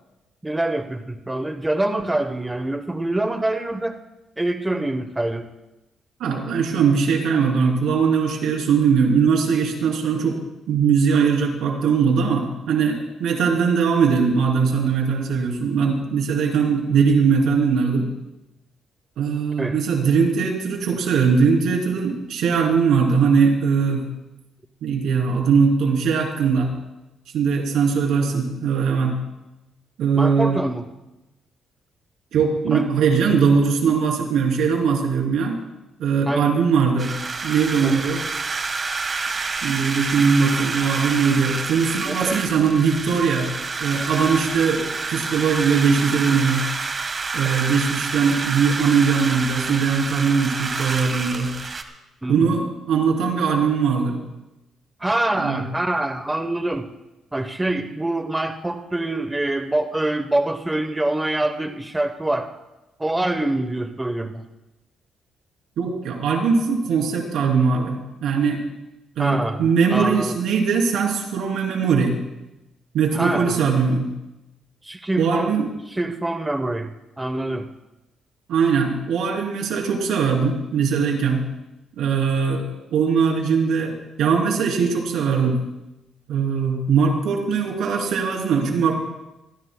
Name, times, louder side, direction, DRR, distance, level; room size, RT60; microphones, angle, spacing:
voice 1, 0.4-4.0 4.4-5.5 19.6-19.8 30.1-30.8 32.7-32.8 36.3-36.5 37.8-37.9 42.0-42.4 52.2-52.5 55.0-56.9 57.3-62.5 63.0-64.4 69.2-69.6 69.9-70.3 73.1-73.6 74.8-75.6 75.9-76.9 77.2-77.7, right 1 dB, 15° right, 8 dB, 0.9 m, -25 dB
voice 2, 6.2-10.4 10.7-18.1 19.2-24.0 24.8-26.7 27.3-29.2 30.0-30.6 32.3-35.6 36.0-37.1 37.4-38.2 39.6-43.5 43.8-46.7 47.3-51.5 52.3-54.2 55.4-55.6 65.8-68.6 69.2-72.2 72.9-74.1 75.2-75.7 78.5-81.4 82.0-85.6 86.3-89.0, right 5 dB, 80° right, 1 dB, 2.9 m, -20 dB
sound 1, 37.0-51.8, right 4 dB, 40° right, 1.3 m, -28 dB
25.5 x 15.5 x 2.2 m, 0.98 s
cardioid pair, 90°, 0 cm